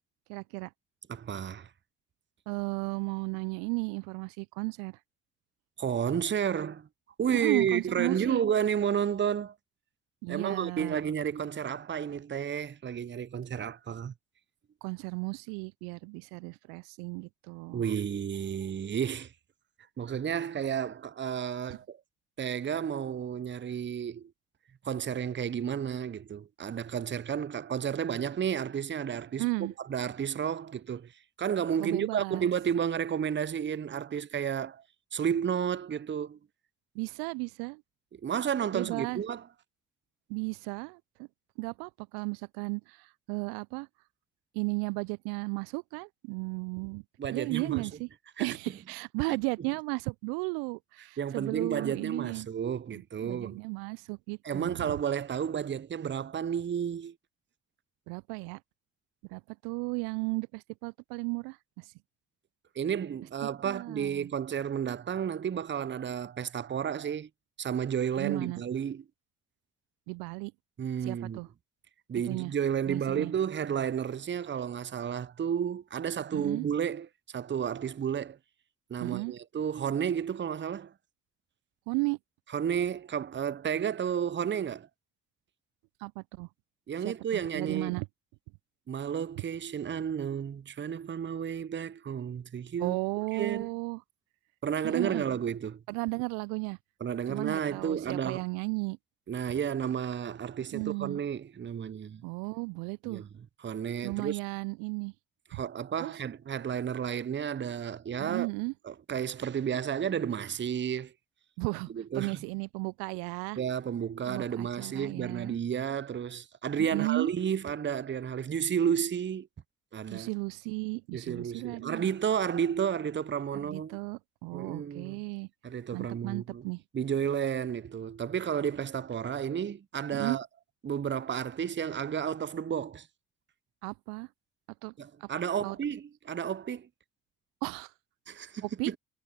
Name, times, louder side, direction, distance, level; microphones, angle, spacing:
voice 1, 0.3-0.7 2.5-5.0 7.3-8.4 10.2-11.0 14.8-17.8 21.7-21.8 29.4-29.7 31.8-32.5 36.9-37.8 38.7-39.2 40.3-41.3 41.6-43.9 44.5-47.0 47.3-48.1 48.4-52.5 52.9-55.0 58.1-58.6 59.3-61.9 63.6-64.3 68.2-68.6 70.1-70.5 71.1-71.5 72.3-72.5 72.9-73.3 76.3-76.6 79.0-79.3 81.9-82.2 86.0-86.5 87.0-88.1 92.8-94.0 94.8-95.2 95.9-96.8 97.3-99.0 100.7-101.2 102.2-103.2 104.0-105.1 105.5-105.6 106.0-106.1 108.2-108.7 111.6-111.9 112.2-113.6 114.3-115.6 116.8-117.3 120.1-122.1 123.5-125.5 125.9-126.8 130.1-130.4 133.8-134.3 134.8-134.9 135.2-135.3 135.6-135.8 137.6-137.9 138.6-138.9, right 34 dB, 70° right, 0.8 m, -34 dB
voice 2, 1.1-1.7 5.8-6.9 7.2-9.5 10.3-14.1 17.7-19.3 20.0-22.0 22.4-24.3 24.8-29.5 29.9-31.1 31.4-34.8 35.1-36.4 38.1-39.4 47.2-47.9 48.4-48.6 49.3-49.4 51.2-53.6 54.4-57.1 62.7-67.3 67.6-69.0 70.8-71.4 72.1-77.1 77.3-78.4 78.9-80.9 82.5-84.9 86.9-88.0 88.9-93.0 93.3-93.7 94.6-95.8 97.0-98.4 99.3-102.2 103.0-103.3 103.6-104.4 105.5-108.5 108.8-111.1 111.9-112.4 113.6-119.5 119.9-120.3 121.1-124.0 124.5-125.2 125.6-126.6 126.9-130.5 130.8-133.1 135.0-136.9 138.3-139.0, right 8 dB, 30° right, 0.8 m, -32 dB
figure-of-eight pair, 40°, 38 cm